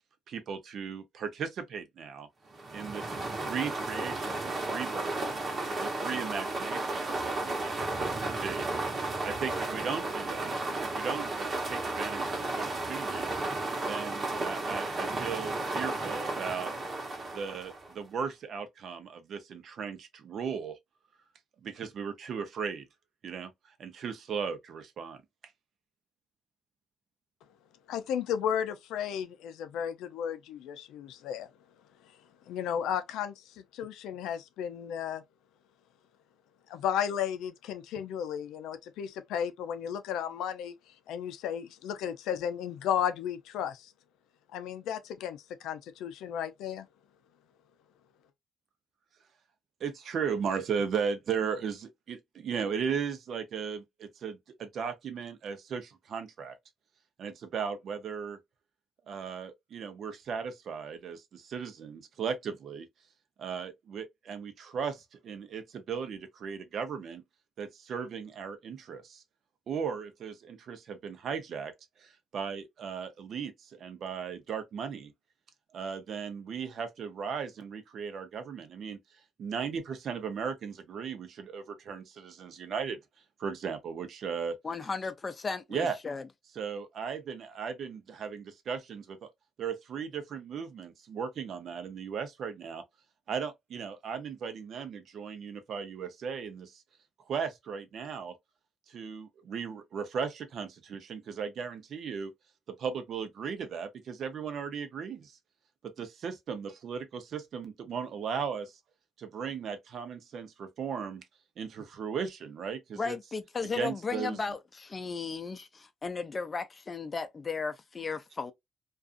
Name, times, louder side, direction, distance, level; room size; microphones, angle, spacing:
voice 1, 0.3-2.3 2.7-5.2 5.7-8.7 9.2-10.6 10.9-13.3 13.8-16.7 17.3-20.8 21.6-22.8 23.2-23.5 23.8-25.2 49.8-56.6 57.2-58.4 59.1-62.9 63.4-67.2 67.6-69.2 69.7-71.7 72.0-75.1 75.7-79.0 79.4-83.0 83.4-84.6 85.7-86.0 86.6-89.3 89.6-92.8 93.3-96.8 97.3-98.3 98.9-102.3 102.7-105.4 106.0-108.8 109.2-111.2 111.6-113.2 113.6-114.4, right 6 dB, 65° right, 0.7 m, -36 dB
sound 1, 2.5-18.0, right 2 dB, 40° right, 1.0 m, -33 dB
voice 2, 27.9-31.5 32.0-32.1 32.5-35.2 36.7-40.7 41.1-43.9 44.5-46.9, left 9 dB, 90° left, 0.4 m, -34 dB
voice 3, 84.6-86.2 113.0-118.5, left 4 dB, 35° left, 0.5 m, -35 dB
2.4 x 2.4 x 2.5 m
cardioid pair, 95°, 0 cm